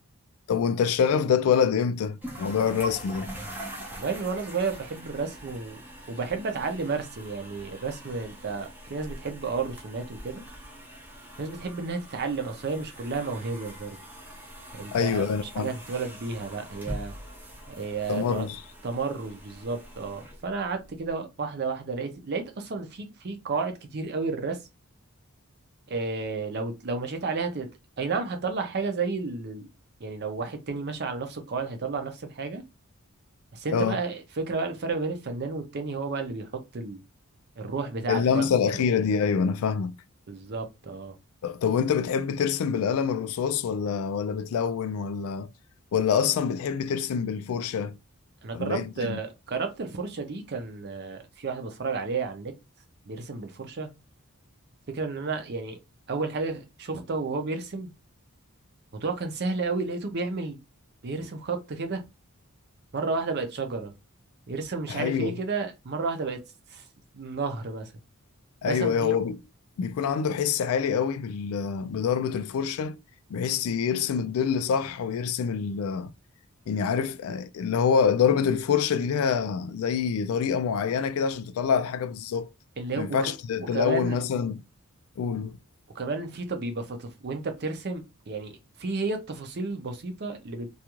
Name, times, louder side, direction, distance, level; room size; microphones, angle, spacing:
voice 1, 0.5-3.3 14.9-15.7 18.1-18.6 33.7-34.0 38.1-39.9 41.4-45.5 45.9-48.0 48.5-49.2 64.9-65.4 68.6-69.4 69.8-73.0 73.3-76.1 76.7-82.5 83.0-84.6 85.2-85.5, left 7 dB, 75° left, 0.3 m, -26 dB
Sonic Snap Sint-Laurens, 2.2-21.1, equal, 10° right, 0.6 m, -43 dB
voice 2, 3.9-5.8 6.1-10.4 11.4-14.0 14.7-15.2 15.6-17.1 17.7-18.4 18.8-24.6 25.9-27.7 28.0-29.7 30.0-32.6 33.5-37.0 37.6-38.4 40.3-41.2 48.4-52.5 53.1-53.9 54.9-55.8 56.1-57.9 58.9-60.6 61.0-62.0 62.9-63.9 64.5-66.4 66.7-66.8 67.1-67.9 68.6-69.1 82.8-83.3 83.7-84.2 85.9-90.7, right 4 dB, 50° right, 0.6 m, -32 dB
2.4 x 2.3 x 2.9 m
head